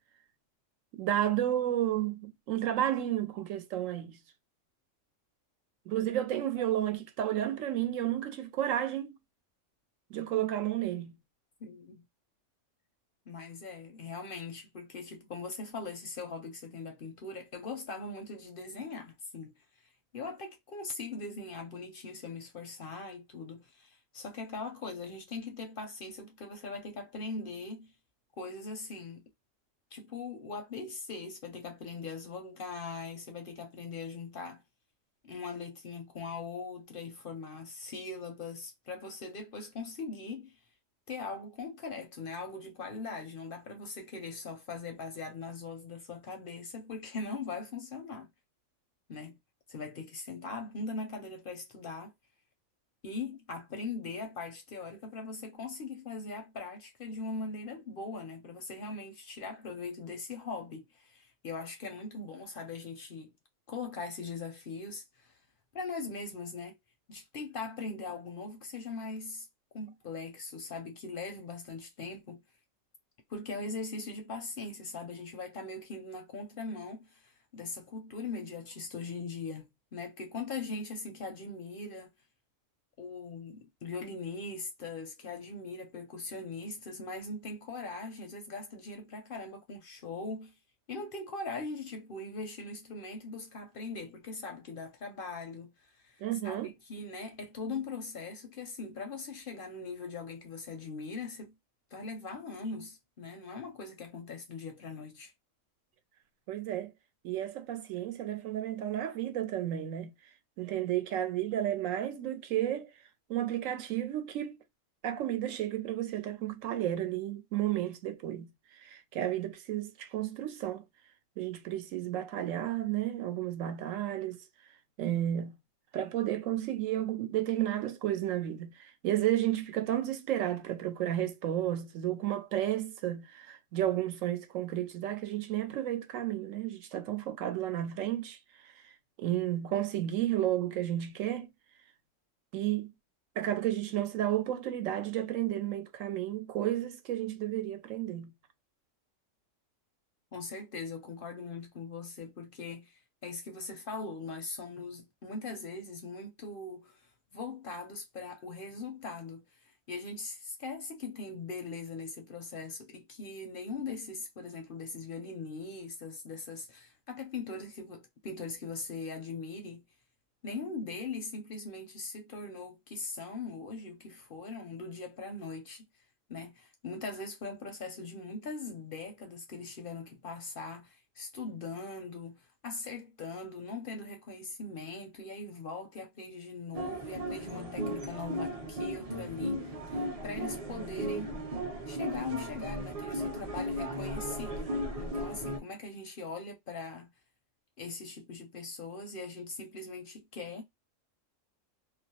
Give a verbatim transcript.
dado um trabalhinho com questão a isso. Inclusive, eu tenho um violão aqui que tá olhando pra mim e eu nunca tive coragem de colocar a mão nele. Sim. Mas é, realmente, porque, tipo, como você falou, esse seu hobby que você tem da pintura, eu gostava muito de desenhar, assim. Eu até que consigo desenhar bonitinho se eu me esforçar e tudo. Só que é aquela coisa, a gente tem que ter paciência porque você vai ter que aprender coisas assim, tipo o A B C. Você vai ter que aprender as vogais, você vai ter que aprender a juntar uma letrinha com a outra e formar sílabas para você depois conseguir ter algo concreto, né? Algo de qualidade. Não dá para você querer só fazer baseado nas vozes da sua cabeça porque não vai funcionar, né? Você vai ter que sentar a bunda na cadeira para estudar e aprender a parte teórica para você conseguir fazer a prática de uma maneira boa, né? Para você realmente tirar proveito desse hobby. E eu acho que é muito bom, sabe, a gente colocar esses desafios para nós mesmas, né? De tentar aprender algo novo que seja mais complexo, sabe? Que leve bastante tempo, porque é um exercício de paciência, sabe? A gente vai estar meio que indo na contramão dessa cultura imediatista hoje em dia, né? Porque quanta gente, assim, que admira o violinistas, que admira percussionistas, mas não tem coragem, às vezes gasta dinheiro pra caramba com show e não tem coragem de, tipo, investir no instrumento e buscar aprender, porque sabe que dá trabalho, sabe Uhum. que, né, é todo um processo que, assim, pra você chegar no nível de alguém que você admira, você vai levar anos, né? Não é uma coisa que acontece do dia pra noite. Pois é. E essa paciência, ela é fundamental na vida também, né? Entender que a vida, ela é mais do que um aplicativo que a comida chega para você até com o talher ali momentos depois. Que a vida precisa de construção. A gente precisa batalhar, né? Algumas batalhas, para poder conseguir algum- determinadas coisas na vida. E às vezes a gente fica tão desesperado para procurar respostas ou com uma pressa de algum sonho se concretizar que a gente nem aproveita o caminho, né? A gente está tão focado lá na frente em conseguir logo o que a gente quer e acaba que a gente não se dá a oportunidade de aprender no meio do caminho coisas que a gente deveria aprender. Com certeza, eu concordo muito com você, porque é isso que você falou. Nós somos muitas vezes muito voltados para o resultado. E a gente se esquece que tem beleza nesse processo e que nenhum desses, por exemplo, desses violinistas, dessas até pintores que, vo- pintores que você admire, nenhum deles simplesmente se tornou o que são hoje, o que foram do dia para a noite, né? Muitas vezes foi um processo de muitas décadas que eles tiveram que passar estudando, acertando, não tendo reconhecimento, e aí volta e aprende de novo, e aprende uma técnica nova aqui, outra ali, para eles poderem chegar onde chegaram, né? Ter o seu trabalho reconhecido. Então, assim, como é que a gente olha para esses tipos de pessoas e a gente simplesmente quer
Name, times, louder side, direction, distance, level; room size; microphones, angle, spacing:
voice 1, 0.9-4.2 5.9-9.2 10.1-11.1 96.2-96.7 106.5-106.9 107.2-110.1 110.6-112.9 113.3-114.6 115.0-120.8 121.4-124.4 125.0-125.5 125.9-138.4 138.6-138.9 139.2-141.5 142.5-142.9 143.4-148.3, right 12 dB, 90° right, 1.0 m, -32 dB
voice 2, 11.6-12.0 13.3-19.5 20.1-27.9 28.4-29.2 29.9-34.6 35.2-40.6 41.1-48.3 49.1-49.4 49.7-52.1 53.0-63.3 63.7-65.4 65.7-66.8 67.1-69.5 69.7-72.4 73.3-82.1 83.0-90.5 90.9-101.5 101.9-105.3 150.3-169.8 170.4-175.8 176.3-191.4 191.9-194.7 195.0-197.1 197.8-200.6, left 3 dB, 60° left, 0.6 m, -41 dB
sound 1, 186.7-195.6, equal, 40° right, 0.5 m, -36 dB
2.4 x 2.0 x 2.7 m
omnidirectional pair, 1.3 m